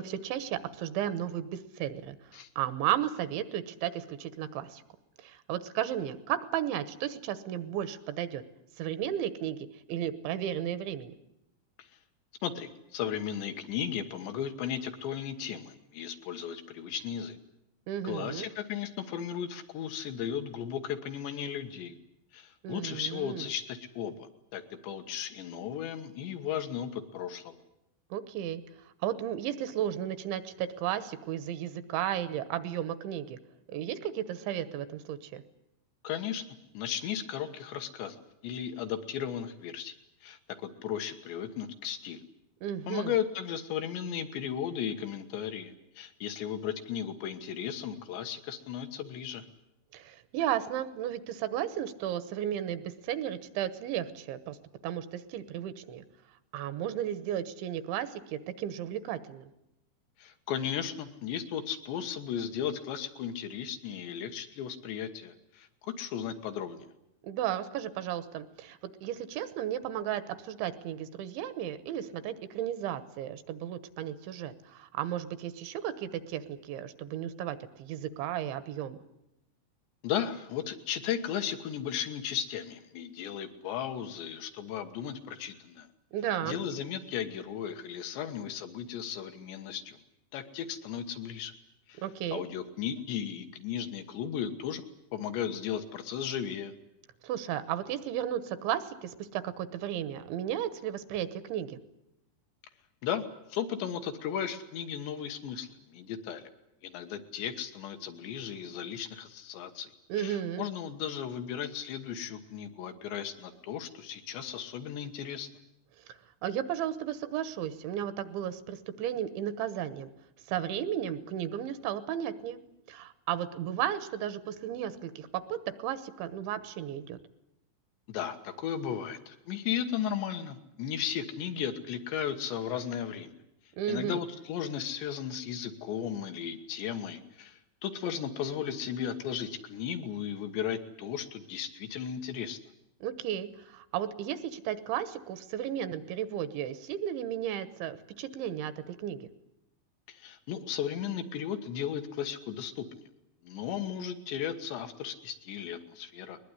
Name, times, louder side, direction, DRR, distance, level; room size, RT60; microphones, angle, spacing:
voice 1, 0.0-4.8 5.2-8.4 8.8-9.6 9.9-11.1 17.9-18.5 22.6-23.5 28.1-28.6 29.0-33.4 33.7-35.4 42.6-43.1 49.9-54.6 54.8-56.0 56.5-59.5 67.2-79.0 86.1-86.6 92.0-92.4 97.2-101.8 110.1-110.6 116.4-120.1 120.5-122.6 122.9-127.2 133.8-134.2 143.0-149.3, right 11 dB, 80° right, 13 dB, 3.3 m, -34 dB
voice 2, 12.4-17.4 18.0-21.9 22.3-27.6 36.0-36.4 36.7-39.9 40.2-40.4 40.8-42.2 42.9-49.4 60.2-66.8 80.0-85.9 86.4-90.0 90.3-91.5 91.9-92.0 92.3-94.8 95.1-96.7 103.0-103.2 103.5-106.5 106.8-109.9 110.2-115.5 128.1-133.3 133.9-142.6 150.1-153.1 153.4-156.4, left 9 dB, 70° left, 6 dB, 3.4 m, -35 dB
21.5 x 21.0 x 9.8 m, 0.85 s
omnidirectional pair, 5.4 m